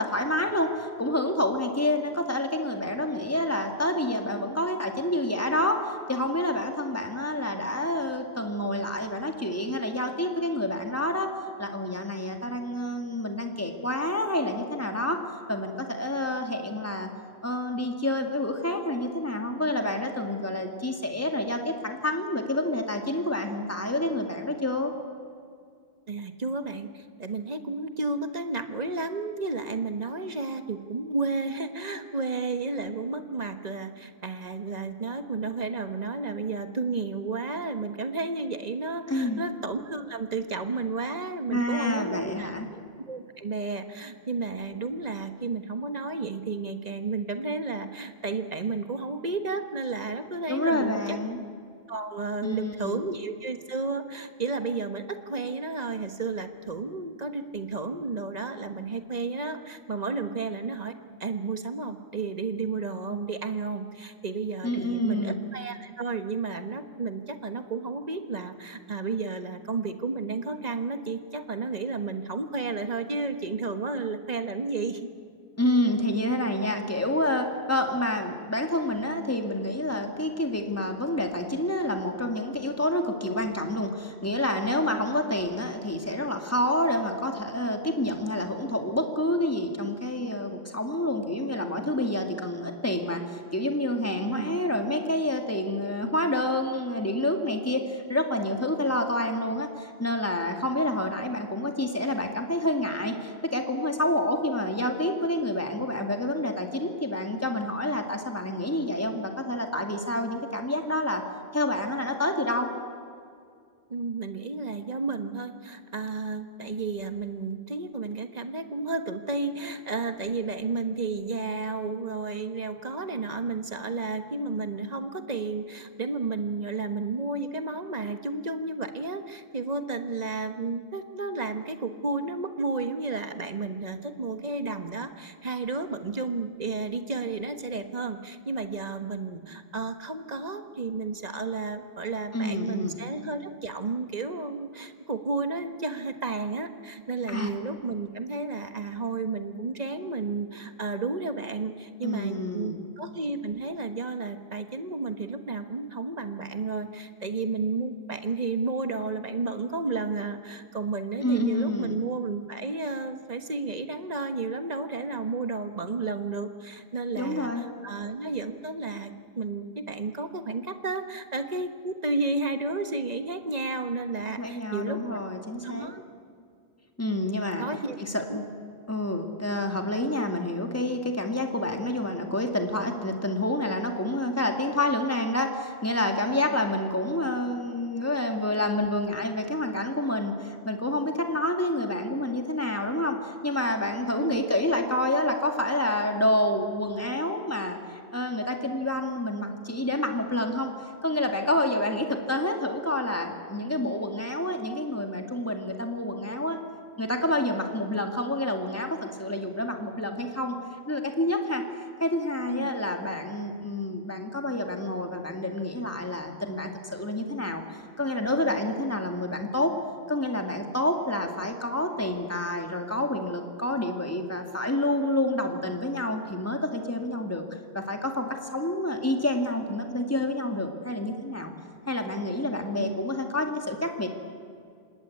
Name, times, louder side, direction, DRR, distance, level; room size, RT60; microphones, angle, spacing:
voice 1, 0.0-11.3 11.6-15.2 15.5-17.1 17.4-24.9 39.1-39.5 41.5-42.7 50.5-51.4 52.4-53.0 64.6-65.3 75.6-111.2 111.5-112.7 142.3-143.0 147.3-147.5 152.0-152.8 161.2-162.0 167.2-167.7 174.4-175.9 177.0-177.6 178.0-178.5 178.9-200.7 201.0-206.6 207.0-210.6 210.9-211.6 212.0-217.6 218.0-219.7 220.1-227.4 227.7-231.5 231.9-234.1, left 1 dB, 15° left, 4 dB, 2.3 m, -28 dB
voice 2, 26.1-42.8 43.1-51.2 51.9-60.9 61.2-75.0 94.3-94.6 113.9-175.0 175.6-176.0 177.6-178.0 178.3-178.4 194.2-194.4 212.5-212.7 232.8-232.9, right 3 dB, 40° right, 8 dB, 1.5 m, -32 dB
26.5 x 19.5 x 8.6 m, 2.3 s
omnidirectional pair, 1.1 m